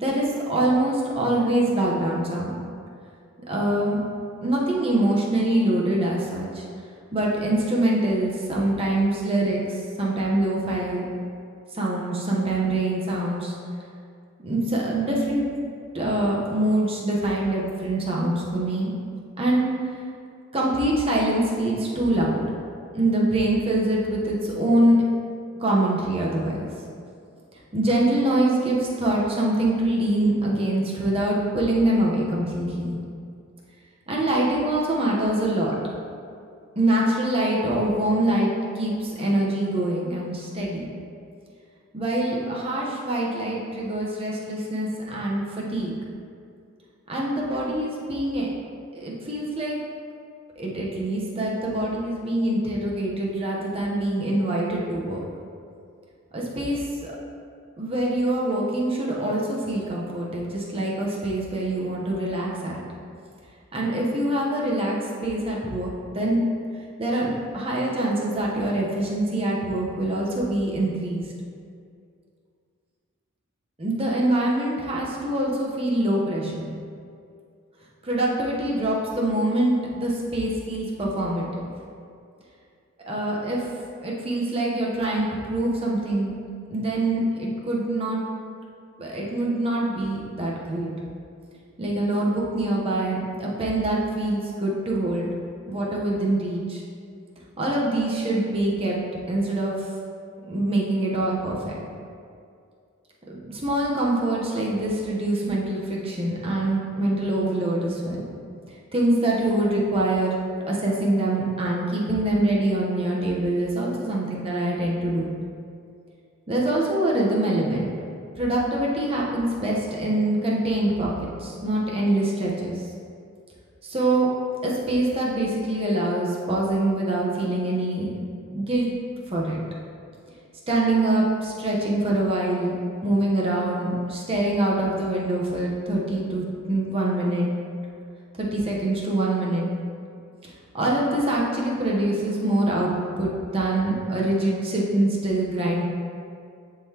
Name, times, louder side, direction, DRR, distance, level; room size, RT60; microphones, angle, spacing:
voice 1, 0.0-2.6 3.5-4.0 4.4-6.6 7.1-9.6 10.0-11.0 11.7-13.5 14.4-15.4 15.9-18.9 19.4-19.7 20.5-22.4 22.9-25.0 25.6-26.6 27.7-33.0 34.1-35.7 36.8-38.5 38.7-40.9 41.9-45.9 47.1-48.5 48.9-49.8 50.6-55.2 56.3-57.1 57.8-62.8 63.7-65.0 65.2-66.4 67.0-71.2 73.8-76.7 78.0-81.4 83.1-83.6 84.0-86.3 86.7-88.2 89.0-90.9 91.8-95.3 95.7-96.8 97.6-99.0 99.3-99.7 100.4-101.8 103.3-108.3 108.9-110.4 110.7-115.3 116.5-117.9 118.4-122.7 123.8-124.3 124.6-128.1 128.5-128.9 129.3-129.6 130.7-132.7 133.0-137.5 138.4-139.7 140.7-142.9 143.2-145.8, right 1 dB, 25° right, -4 dB, 1.0 m, -24 dB
10.5 x 3.9 x 2.9 m, 2.4 s
head